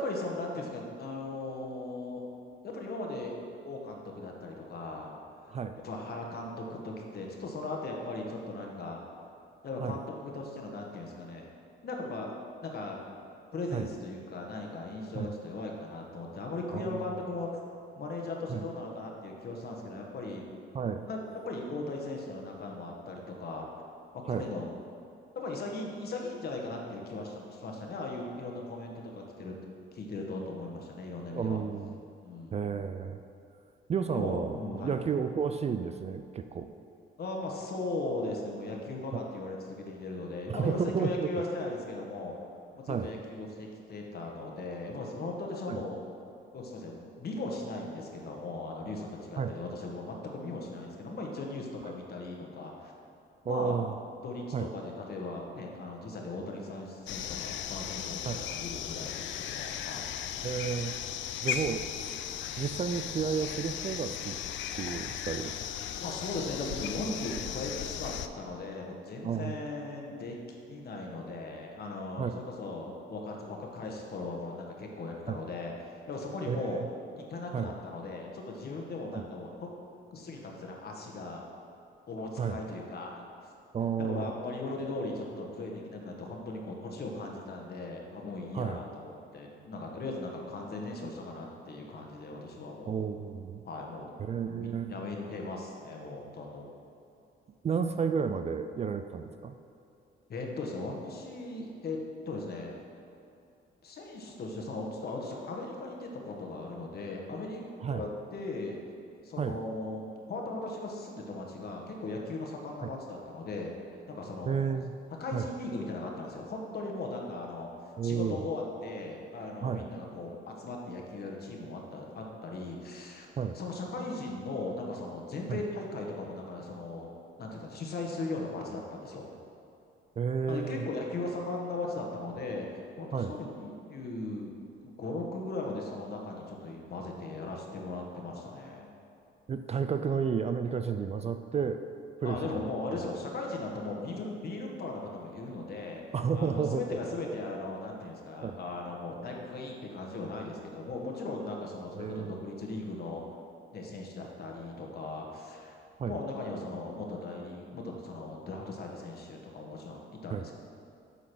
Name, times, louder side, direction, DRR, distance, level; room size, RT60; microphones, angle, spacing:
voice 1, 0.0-2.2 2.6-3.3 3.6-5.6 5.8-9.0 9.6-11.5 11.8-12.3 12.6-13.0 13.5-17.6 17.9-20.5 21.1-23.7 24.1-24.7 25.3-29.5 29.9-31.6 32.2-32.6 34.1-35.0 37.2-42.3 42.7-46.0 46.5-52.9 53.4-53.8 54.2-60.1 66.0-70.3 70.7-76.9 77.3-79.7 80.1-81.4 82.1-83.2 84.0-92.9 93.6-94.1 94.5-96.7 100.3-102.0 102.2-102.8 103.8-107.6 107.9-108.8 109.2-113.7 114.1-114.6 115.2-123.3 123.5-127.1 127.4-129.3 130.5-134.5 134.8-138.9 142.2-146.0 146.3-153.2 153.7-155.7 156.1-160.5, left 2 dB, 50° left, 0 dB, 1.3 m, -38 dB
voice 2, 5.5-5.8 9.8-10.0 13.7-13.9 15.1-15.3 16.7-17.2 18.5-18.7 20.7-21.1 24.3-24.5 31.3-32.0 32.5-33.2 33.9-36.7 39.1-39.3 40.5-41.4 42.9-43.1 45.7-45.8 49.4-49.5 51.8-52.0 53.5-53.9 54.5-54.7 58.2-58.4 60.4-60.9 61.4-62.1 62.6-64.4 64.8-65.6 69.2-69.6 72.2-72.3 75.3-75.4 76.5-76.9 77.5-77.8 79.1-79.3 82.4-82.6 83.7-84.3 88.5-88.8 92.9-93.6 94.2-94.9 97.6-99.5 107.8-108.1 109.4-109.6 112.8-112.9 114.5-114.9 115.3-115.5 118.0-118.5 119.6-119.9 123.4-123.6 125.5-125.6 130.2-130.9 133.1-133.4 139.5-141.8 142.2-142.7 146.1-146.8 148.4-148.6 151.9-152.4 156.0-156.2 160.3-160.4, right 6 dB, 35° right, 8 dB, 0.3 m, -32 dB
sound 1, 57.1-68.3, left 10 dB, 70° left, 0.4 m, -37 dB
8.2 x 4.0 x 6.0 m, 2.6 s
cardioid pair, 90°, 20 cm